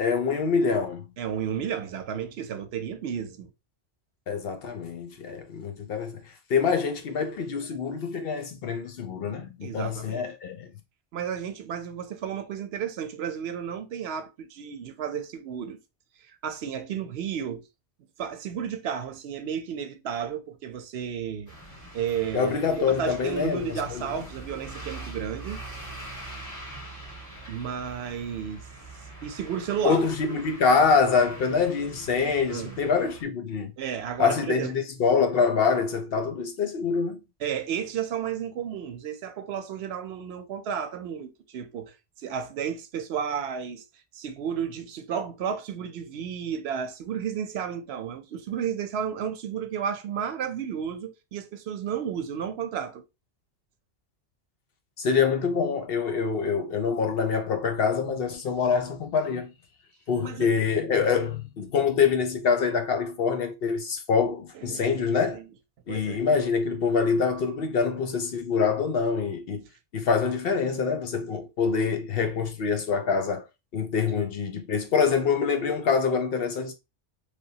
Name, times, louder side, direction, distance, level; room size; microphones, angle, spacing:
voice 1, 0.0-1.1 4.3-6.2 6.5-10.7 22.3-24.0 29.8-33.7 34.2-37.2 55.0-59.5 60.1-65.4 65.9-69.6 69.9-73.4 73.7-76.7, left 5 dB, 65° left, 0.8 m, -25 dB
voice 2, 1.2-3.5 9.6-10.3 11.1-15.8 16.2-17.6 18.2-21.5 21.9-25.6 27.5-28.6 29.2-30.0 32.5-32.8 33.8-34.7 37.4-43.8 44.1-53.0 60.2-60.5 64.5-65.0 65.3-65.5 65.9-66.2 74.1-74.2, right 8 dB, 70° right, 0.8 m, -32 dB
sound 1, 21.5-33.2, right 2 dB, 25° left, 1.6 m, -43 dB
3.2 x 2.9 x 2.7 m
omnidirectional pair, 1.1 m